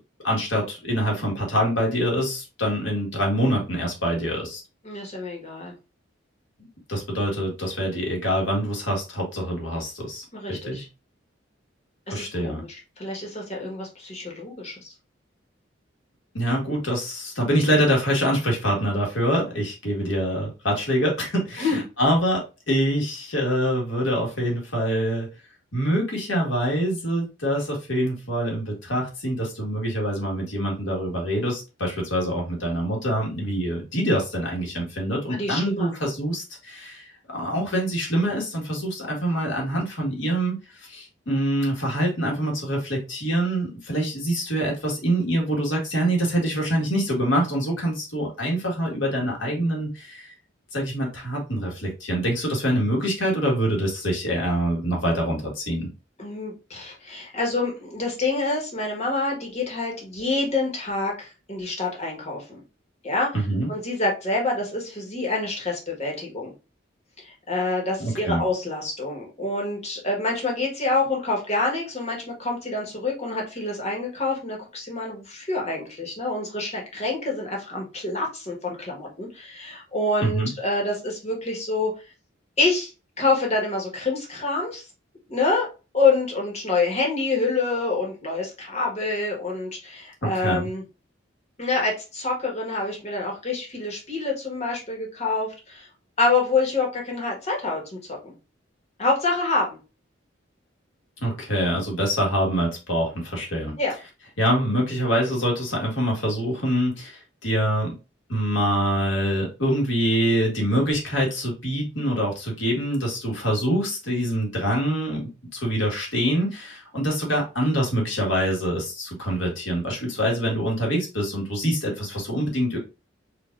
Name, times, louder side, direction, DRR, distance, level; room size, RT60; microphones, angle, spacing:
voice 1, 0.2-4.6 6.9-10.9 12.1-12.6 16.3-25.3 25.7-50.3 50.7-55.9 63.3-63.7 68.0-68.4 80.2-80.5 90.2-90.7 101.2-103.7 104.4-107.9 108.3-115.2 115.5-122.8, equal, 75° left, -1 dB, 1.8 m, -25 dB
voice 2, 4.8-5.7 10.3-10.8 12.1-14.9 21.6-21.8 35.3-35.9 56.2-62.6 63.0-63.3 63.7-66.5 67.2-81.9 82.6-82.9 83.2-84.8 85.3-85.7 85.9-90.8 91.6-95.9 96.2-98.3 99.0-99.8 103.8-103.9, left 3 dB, 35° left, -1 dB, 1.4 m, -27 dB
5.0 x 2.7 x 2.5 m, 0.29 s
head